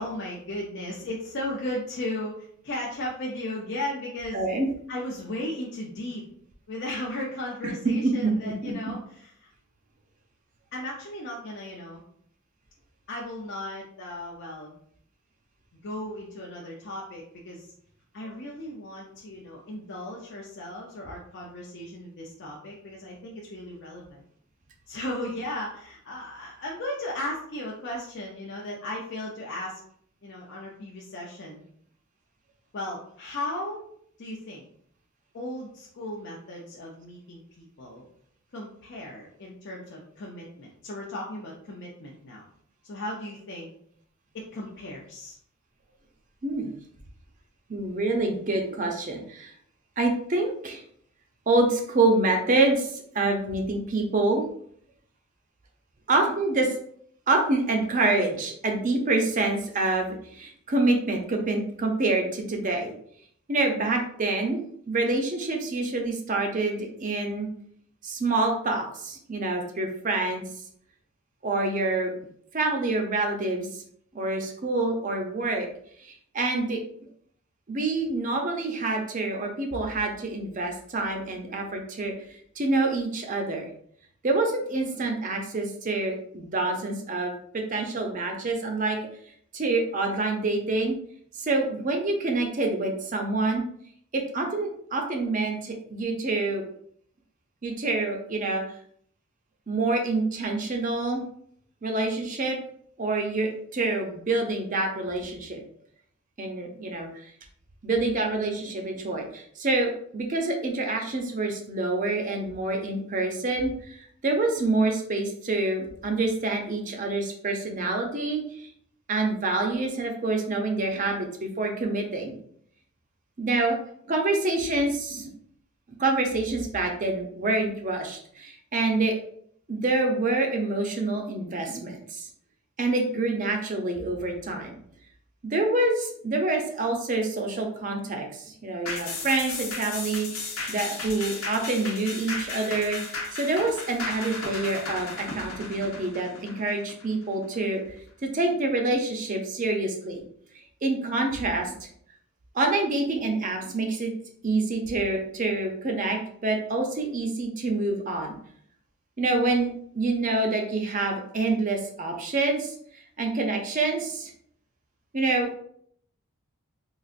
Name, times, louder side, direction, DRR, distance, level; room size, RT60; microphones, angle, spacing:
voice 1, 0.0-4.5 4.9-6.2 6.7-9.5 10.7-12.0 13.1-14.7 15.8-17.7 18.1-24.2 24.9-29.8 30.2-31.6 32.7-33.8 34.2-34.6 35.3-38.1 38.5-42.4 42.8-43.7 44.3-45.4 120.9-121.0 151.6-151.8, left 1 dB, 55° left, -3 dB, 0.5 m, -36 dB
voice 2, 4.3-4.7 8.0-8.7 46.4-46.7 47.7-49.5 50.0-50.8 51.5-54.4 56.1-56.7 57.3-62.9 63.5-67.5 68.0-70.4 71.4-72.1 72.5-73.8 74.1-75.7 76.0-76.8 77.7-83.7 84.2-89.0 89.5-91.0 91.3-93.6 94.1-96.6 97.6-98.6 99.7-101.2 101.8-102.6 103.0-105.6 106.4-107.3 107.8-118.7 119.1-122.4 123.4-123.8 124.1-125.3 126.0-129.1 129.7-132.3 132.8-134.8 135.4-147.8 148.2-150.2 150.8-151.9 152.5-154.1 154.4-158.4 159.2-164.3 165.1-165.5, right 2 dB, 35° right, 2 dB, 0.5 m, -27 dB
sound 1, 138.9-147.6 148.0-148.1, left 3 dB, 80° left, 0.9 m, -35 dB
3.9 x 2.5 x 2.4 m, 0.64 s
head